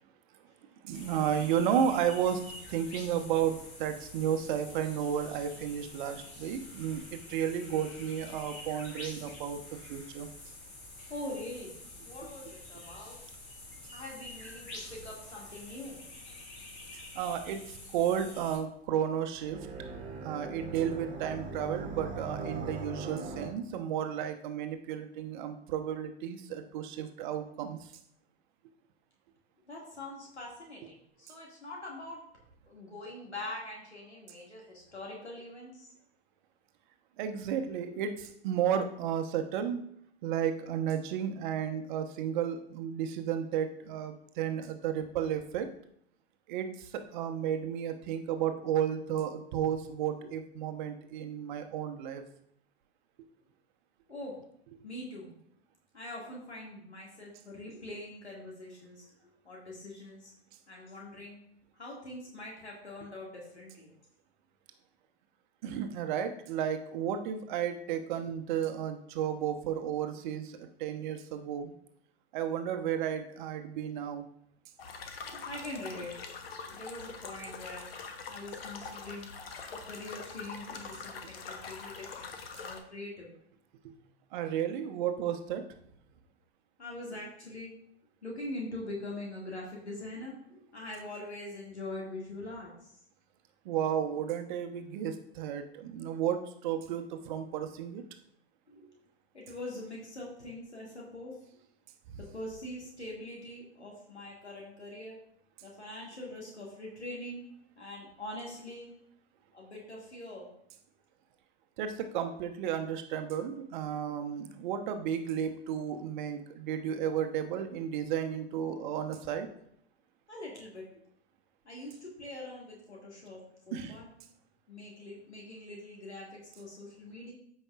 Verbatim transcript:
Uh, you know, I was thinking about that new sci-fi novel I finished last week. Mm, It really got me uh, pondering about the future. Oh, really? What was it about? I have been meaning to pick up something new. Uh, it's called uh, Chrono Shift. Uh, it deals with time travel, but uh, in the usual sense, more like uh, manipulating um, probabilities uh, to shift outcomes. That sounds fascinating. So it's not about going back and changing major historical events? Exactly. It's more uh, subtle, like a nudging and a single um, decision that uh, then the ripple effect. It's uh, made me uh, think about all the those what if moment in my own life. Oh, me too. I often find myself replaying conversations or decisions and wondering how things might have turned out differently. Right? Like, what if I had taken the uh, job offer overseas ten years ago? I wonder where I'd, I'd be now. I can relate. There was a point where I was considering a career change into something completely different, more creative. Uh, really? What was that? I was actually looking into becoming a graphic designer. I have always enjoyed visual arts. Wow, wouldn't I be guessed that? What stopped you to, from pursuing it? It was a mix of things, I suppose. The perceived stability of my current career, the financial risk of retraining, and honestly, a bit of fear. That's a completely understandable. Um, what a big leap to make. Did you ever dabble in design into on a side? A little bit. I used to play around with Photoshop for fun, make li- making little graphics for social media.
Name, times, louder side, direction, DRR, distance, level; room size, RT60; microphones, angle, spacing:
voice 1, 0.8-10.3 16.9-19.7 20.2-27.8 37.2-39.8 40.2-45.7 46.5-52.2 65.6-71.7 72.3-74.2 83.8-83.9 84.3-85.6 93.6-98.0 111.8-119.5 123.7-123.9, right 9 dB, 45° right, 7 dB, 1.1 m, -33 dB
sound 1, 0.9-18.6, left 2 dB, 35° left, 3.5 m, -48 dB
voice 2, 11.1-11.7 12.0-13.2 13.9-16.0 29.7-32.2 32.7-35.9 50.2-50.3 54.1-54.4 54.8-55.3 55.9-59.0 59.4-60.3 60.7-61.4 61.7-63.9 75.2-76.1 76.7-77.9 78.3-79.3 79.9-82.3 82.6-83.3 86.8-87.7 88.2-92.9 98.7-98.9 99.3-101.4 102.2-105.2 105.6-107.4 107.8-108.9 109.5-110.5 120.3-120.9 121.6-124.1 124.7-127.3, left 1 dB, 80° left, -3 dB, 2.4 m, -43 dB
sound 2, 19.3-23.5, right 3 dB, 20° right, 1.9 m, -40 dB
sound 3, 74.8-82.8, left 5 dB, 60° left, 1.2 m, -44 dB
14.0 x 5.4 x 2.5 m, 0.69 s
figure-of-eight pair, 95°, 33 cm